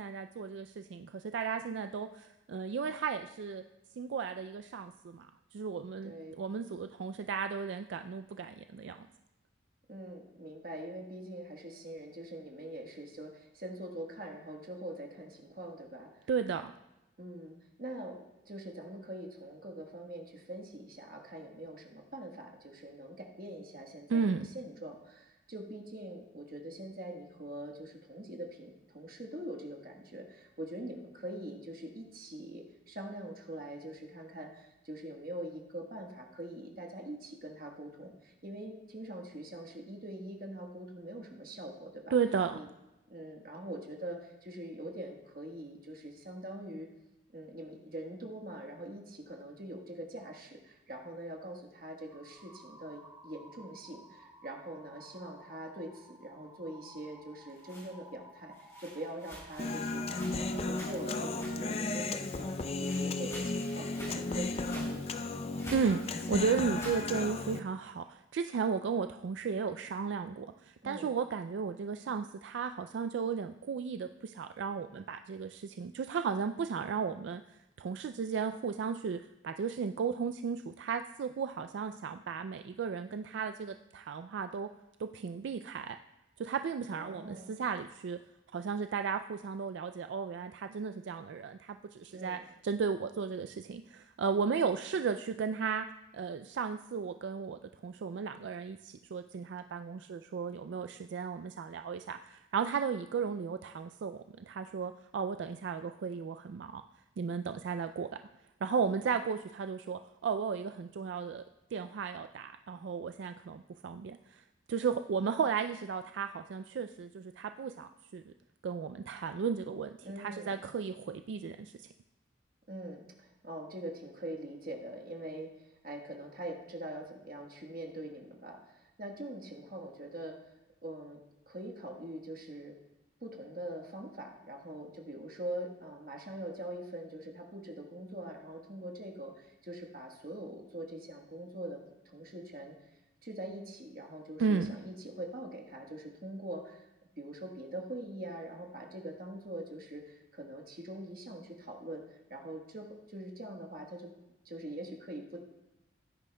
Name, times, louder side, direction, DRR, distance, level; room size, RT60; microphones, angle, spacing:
voice 1, 0.0-3.6 4.0-5.3 5.5-9.1 16.3-16.7 24.1-24.5 42.1-42.6 65.7-66.0 66.3-77.4 77.8-84.7 85.0-86.0 86.4-88.2 88.5-95.9 96.1-106.8 107.2-108.1 108.6-111.4 111.7-114.4 114.7-118.3 118.6-121.9 144.4-144.8, right 6 dB, 75° right, 9 dB, 0.3 m, -35 dB
voice 2, 6.0-6.4 9.9-16.3 17.2-42.1 42.5-42.7 43.1-46.9 47.3-60.0 60.3-65.2 70.8-71.1 86.9-87.5 92.1-92.4 120.0-120.6 122.7-130.4 130.8-131.2 131.5-132.8 133.2-141.8 142.1-142.8 143.2-146.9 147.2-154.1 154.4-155.4, right 1 dB, 50° right, 2 dB, 1.3 m, -43 dB
sound 1, 52.0-61.4, right 1 dB, 20° right, 1.1 m, -56 dB
sound 2, 57.3-61.8 62.1-67.1, equal, 15° left, 3.8 m, -50 dB
Human voice, 59.6-67.6, left 3 dB, 30° left, 0.4 m, -35 dB
16.0 x 9.8 x 2.2 m, 0.95 s
head